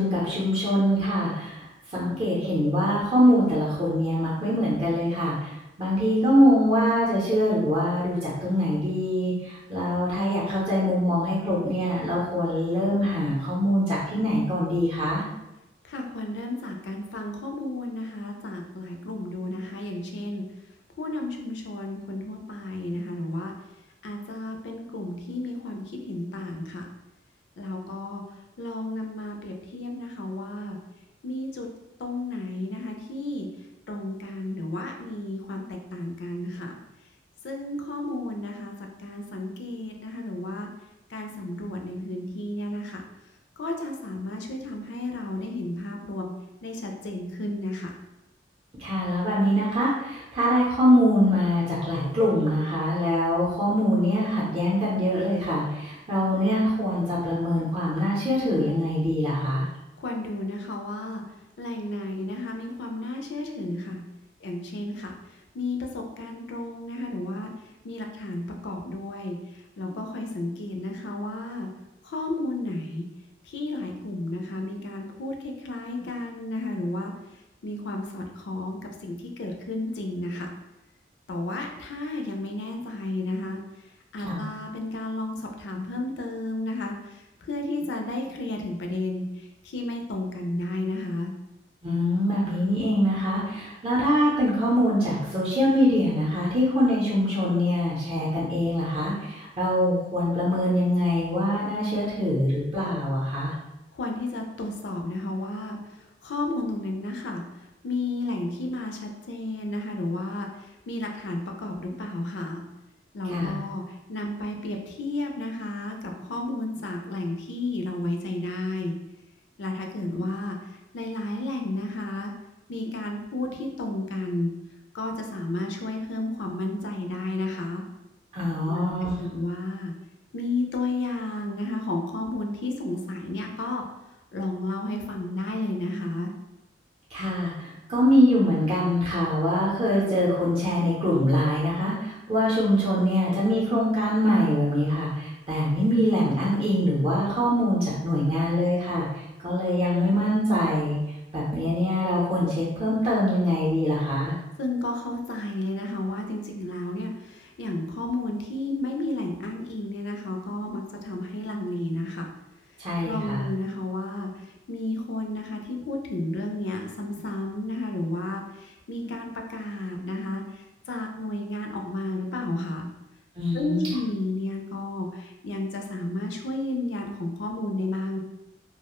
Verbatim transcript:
กับชุมชนค่ะสังเกตเห็นว่าข้อมูลแต่ละคนเนี่ยมักไม่เหมือนกันเลยค่ะบางทีก็งงว่าจะเชื่อหรือว่าดูจากตรงไหนดีแล้วถ้าอยากเข้าใจมุมมองให้ครบเนี่ยเราควรเริ่มหาข้อมูลจากที่ไหนก่อนดีคะค่ะควรเริ่มจากการฟังข้อมูลนะคะจากหลายกลุ่มดูนะคะอย่างเช่นผู้นำชุมชนคนทั่วไปนะคะหรือว่าอาจจะเป็นกลุ่มที่มีความคิดเห็นต่างค่ะแล้วก็ลองนำมาเปรียบเทียบนะคะว่ามีจุดตรงไหนนะคะที่ตรงกันหรือว่ามีความแตกต่างกันค่ะซึ่งข้อมูลนะคะจากการสังเกตนะคะหรือว่าการสำรวจในพื้นที่เนี่ยนะคะก็จะสามารถช่วยทำให้เราได้เห็นภาพรวมได้ชัดเจนขึ้นนะคะค่ะแล้วแบบนี้นะคะถ้าได้ข้อมูลมาจากหลายกลุ่มนะคะแล้วข้อมูลเนี่ยขัดแย้งกันเยอะเลยค่ะเราเนี่ยควรจะประเมินความน่าเชื่อถือยังไงดีล่ะคะควรดูนะคะว่าแหล่งไหนนะคะมีความน่าเชื่อถือค่ะอย่างเช่นค่ะมีประสบการณ์ตรงนะคะหรือว่ามีหลักฐานประกอบด้วยแล้วก็คอยสังเกตนะคะว่าข้อมูลไหนที่หลายกลุ่มนะคะมีการพูดคล้ายๆกันนะคะหรือว่ามีความสอดคล้องกับสิ่งที่เกิดขึ้นจริงนะคะแต่ว่าถ้ายังไม่แน่ใจนะคะอาจจะเป็นการลองสอบถามเพิ่มเติมนะคะเพื่อที่จะได้เคลียร์ถึงประเด็นที่ไม่ตรงกันได้นะคะอืมแบบนี้นี่เองนะคะแล้วถ้าเป็นข้อมูลจากโซเชียลมีเดียนะคะที่คนในชุมชนเนี่ยแชร์กันเองล่ะคะเราควรประเมินยังไงว่าน่าเชื่อถือหรือเปล่าอะคะควรที่จะตรวจสอบนะคะว่าข้อมูลตรงนั้นนะคะมีแหล่งที่มาชัดเจนนะคะหรือว่ามีหลักฐานประกอบหรือเปล่าค่ะเราก็นำไปเปรียบเทียบนะคะกับข้อมูลจากแหล่งที่เราไว้ใจได้และถ้าเกิดว่าหลายๆแหล่งนะคะมีการพูดที่ตรงกันก็จะสามารถช่วยเพิ่มความมั่นใจได้นะคะอ๋อถ้าเกิดว่ามีตัวอย่างนะคะของข้อมูลที่สงสัยเนี่ยก็ลองเล่าให้ฟังได้เลยนะคะค่ะก็มีอยู่เหมือนกันค่ะว่าเคยเจอคนแชร์ในกลุ่มไลน์นะคะว่าชุมชนเนี่ยจะมีโครงการใหม่แบบนี้ค่ะแต่ไม่มีแหล่งอ้างอิงหรือว่าข้อมูลจากหน่วยงานเลยค่ะก็เลยยังไม่มั่นใจแบบนี้เนี่ยเราควรเช็คเพิ่มเติมยังไงดีล่ะคะซึ่งก็เข้าใจเลยนะคะว่าจริงๆแล้วเนี่ยอย่างข้อมูลที่ไม่มีแหล่งอ้างอิงเนี่ยนะคะก็มักจะทำให้ลังเลนะคะใช่ลองค่ะดูนะคะว่ามีคนนะคะที่พูดถึงเรื่องเนี้ยซ้ำๆนะคะหรือว่ามีการประกาศนะคะจากหน่วยงานออกมาหรือเปล่าคะอืซึ่งมทีค่ะนี้เนี่ยก็ยังจะสามารถช่วยยืนยันของข้อมูลได้บ้าง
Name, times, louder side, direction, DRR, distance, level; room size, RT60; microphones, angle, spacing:
voice 1, 0.0-15.2 48.8-59.6 84.2-84.4 91.8-103.5 113.3-113.5 128.3-129.1 137.1-149.1 149.4-151.0 151.3-154.3 162.8-163.4 173.4-173.9, equal, 30° right, -7 dB, 0.5 m, -24 dB
voice 2, 15.8-20.4 21.0-23.5 24.0-26.9 27.6-28.2 28.6-30.8 31.2-31.7 32.0-33.5 33.9-36.7 37.4-40.7 41.1-43.0 43.6-46.3 46.6-47.9 60.0-61.2 61.6-64.0 64.4-65.1 65.5-67.5 67.8-69.4 69.8-71.7 72.0-73.0 73.4-77.1 77.6-80.5 81.3-83.6 84.1-91.3 103.9-105.8 106.2-107.4 107.8-112.6 113.1-118.9 119.6-120.6 120.9-122.3 122.7-124.5 124.9-127.8 128.7-128.9 129.2-129.9 130.3-133.9 134.3-136.3 154.6-162.3 163.0-172.9 173.5-178.2, left 2 dB, 75° left, 2 dB, 0.4 m, -32 dB
2.4 x 2.0 x 2.9 m, 0.94 s
head